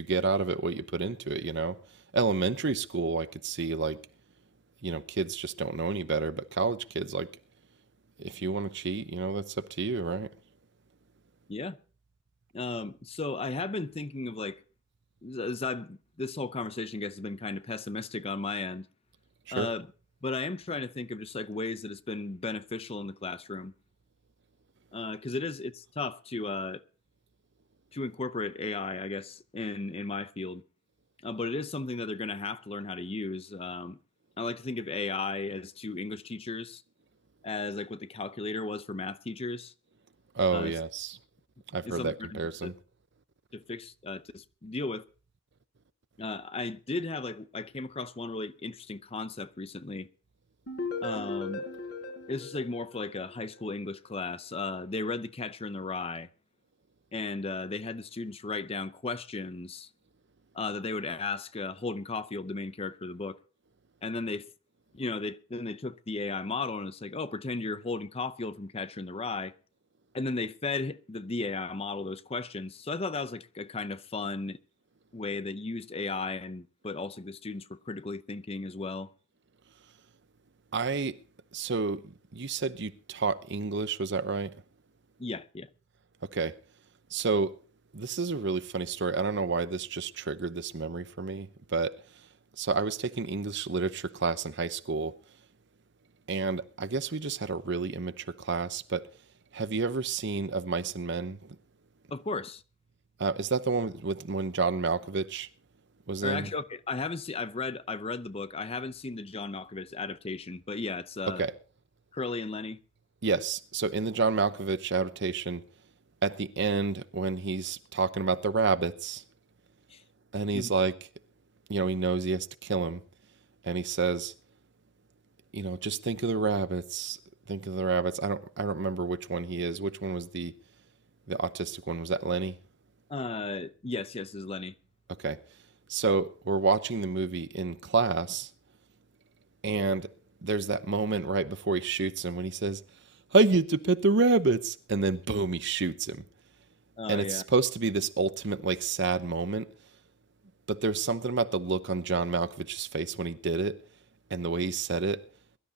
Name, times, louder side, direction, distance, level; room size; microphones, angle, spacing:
voice 1, 0.0-1.8 2.1-4.0 4.8-7.3 8.2-10.3 19.5-19.7 40.3-41.2 41.7-42.7 80.7-81.2 81.5-84.6 86.2-86.5 87.1-87.5 87.9-92.0 92.6-95.2 96.3-99.1 99.5-101.6 103.2-105.5 106.1-106.5 111.4-111.5 113.2-115.6 116.2-119.2 120.3-120.9 121.7-123.0 123.6-124.3 125.5-127.2 127.5-130.5 131.3-132.6 135.2-135.4 135.9-138.5 139.6-140.1 140.4-142.8 143.3-146.2 147.1-149.7 150.7-153.8 154.3-155.2, right 4 dB, 60° right, 0.8 m, -29 dB
voice 2, 12.5-14.6 15.2-18.9 19.5-19.9 20.2-23.7 24.9-26.8 27.9-30.6 31.2-34.0 34.4-36.8 37.4-39.7 40.5-40.7 41.8-42.7 43.5-45.0 46.2-50.1 51.0-51.6 52.3-56.3 57.1-59.9 60.5-63.4 64.0-64.5 64.9-69.5 70.1-74.6 75.1-79.1 85.2-85.7 102.1-102.6 106.2-111.4 112.1-112.8 119.9-120.0 120.5-120.7 133.1-134.7 147.0-147.4, left 3 dB, 30° left, 0.7 m, -35 dB
sound 1, 50.7-53.6, left 3 dB, 55° left, 5.0 m, -37 dB
22.5 x 13.0 x 2.8 m
head